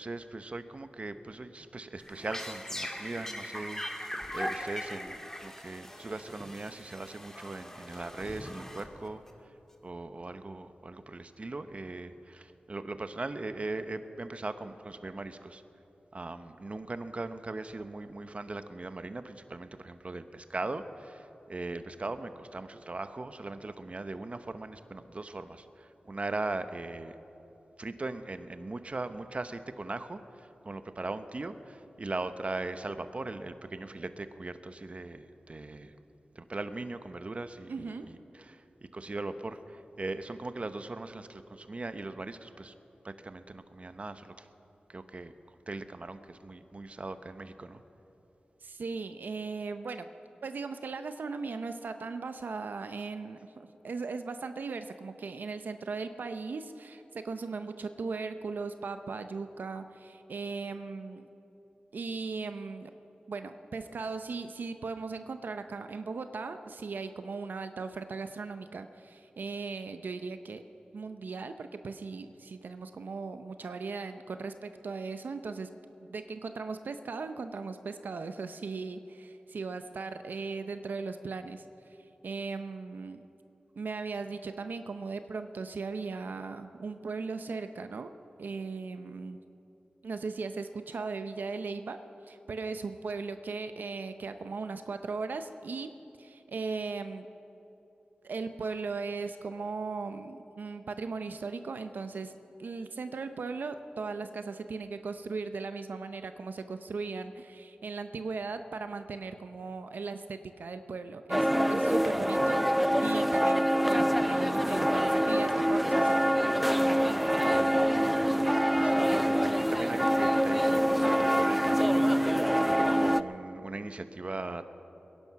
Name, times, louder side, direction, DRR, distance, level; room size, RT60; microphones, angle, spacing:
voice 1, 0.0-9.2 9.8-15.6 16.1-27.2 27.8-36.0 36.3-38.6 38.9-42.7 43.0-44.5 44.9-45.3 45.7-47.8 117.3-118.3 118.7-124.6, right 2 dB, 45° right, 10 dB, 0.8 m, -39 dB
sound 1, 2.0-9.3, left 1 dB, 15° left, 1.8 m, -40 dB
voice 2, 37.7-38.1 48.6-50.1 50.4-61.3 61.9-62.9 63.3-70.6 70.9-75.7 76.0-82.0 82.2-83.2 83.8-88.1 88.4-89.4 90.0-92.0 92.2-95.9 96.2-97.3 98.2-102.3 102.6-116.3, right 4 dB, 80° right, 9 dB, 0.6 m, -38 dB
sound 2, 111.3-123.2, equal, 5° right, 0.5 m, -25 dB
22.0 x 11.0 x 5.9 m, 3.0 s
cardioid pair, 55°, 3 cm